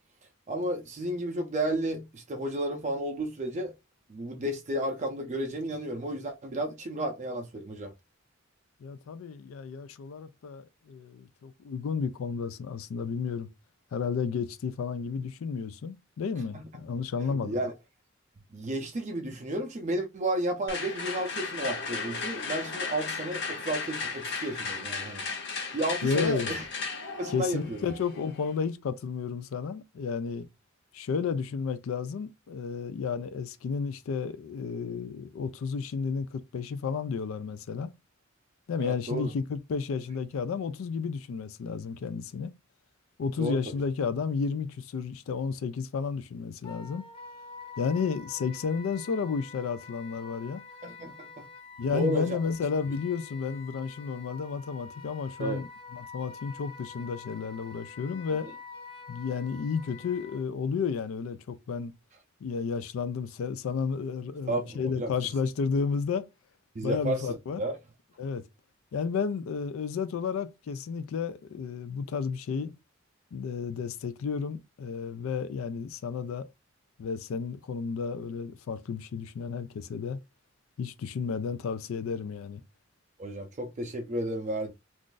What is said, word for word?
Ama sizin gibi çok değerli işte hocaların falan olduğu sürece bu desteği arkamda göreceğime inanıyorum. O yüzden biraz içim rahat, ne yalan söyleyeyim hocam. Ya tabii ya yaş olarak da e, çok uygun bir konumdasın aslında bilmiyorum. Herhalde geçtiği falan gibi düşünmüyorsun, değil mi? Yanlış anlamadım. Yani geçti gibi düşünüyorum. Çünkü benim bu yapan arkadaşım yirmi altı yaşında yaptığı bu işi. Ben şimdi altı sene otuz altı yaşındayım. otuz iki yaşındayım yani. Hani bir altı sene Yok, arkasından kesinlikle yapıyorum. çok o konuda hiç katılmıyorum sana. Yani şöyle düşünmek lazım. E, yani eskinin işte e, otuzu şimdinin kırk beşi falan diyorlar mesela. Değil mi? Yani Evet, doğru. şimdiki kırk beş yaşındaki adam otuz gibi düşünmesi lazım kendisini. otuz Doğru tabii. yaşındaki adam yirmi küsür işte on sekiz falan düşünmesi lazım. Yani sekseninden sonra bu işlere atılanlar var ya. Yani Doğru ben de hocam. mesela biliyorsun benim branşım normalde matematik ama şu Evet. an matematiğin çok dışında şeylerle uğraşıyorum ve yani iyi kötü e, oluyor yani öyle çok ben ya yaşlandım Se- sana e, e, Estağfurullah şeyle hocam. Siz, karşılaştırdığımızda siz baya bir yaparsınız fark var. ya. Evet. Yani ben e, özet olarak kesinlikle e, bu tarz bir şeyi de destekliyorum. E, ve yani sana da ve senin konumda öyle farklı bir şey düşünen herkese de hiç düşünmeden tavsiye ederim yani. Hocam çok teşekkür ederim verdiğiniz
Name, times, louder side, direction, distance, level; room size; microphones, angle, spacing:
voice 1, 0.5-3.7 4.1-7.9 16.5-16.6 17.3-17.7 18.5-25.2 25.7-26.6 27.2-27.8 38.8-39.3 43.4-43.6 50.8-51.5 51.9-52.4 55.4-55.6 64.5-65.1 66.8-67.3 67.6-67.8 83.2-84.7, right 1 dB, 35° right, 0.4 m, -32 dB
voice 2, 8.8-13.5 13.9-17.6 26.0-26.5 27.3-30.5 30.9-37.9 38.7-42.5 43.2-47.1 47.8-50.6 51.8-58.5 59.1-61.9 62.4-66.3 66.8-67.6 68.2-68.4 68.9-72.7 73.3-76.5 77.0-80.2 80.8-82.6, left 5 dB, 85° left, 0.4 m, -32 dB
sound 1, 20.7-28.6, left 4 dB, 55° left, 0.9 m, -35 dB
Wind instrument woodwind instrument, 46.6-60.4, left 4 dB, 25° left, 0.5 m, -47 dB
2.5 x 2.4 x 3.7 m
head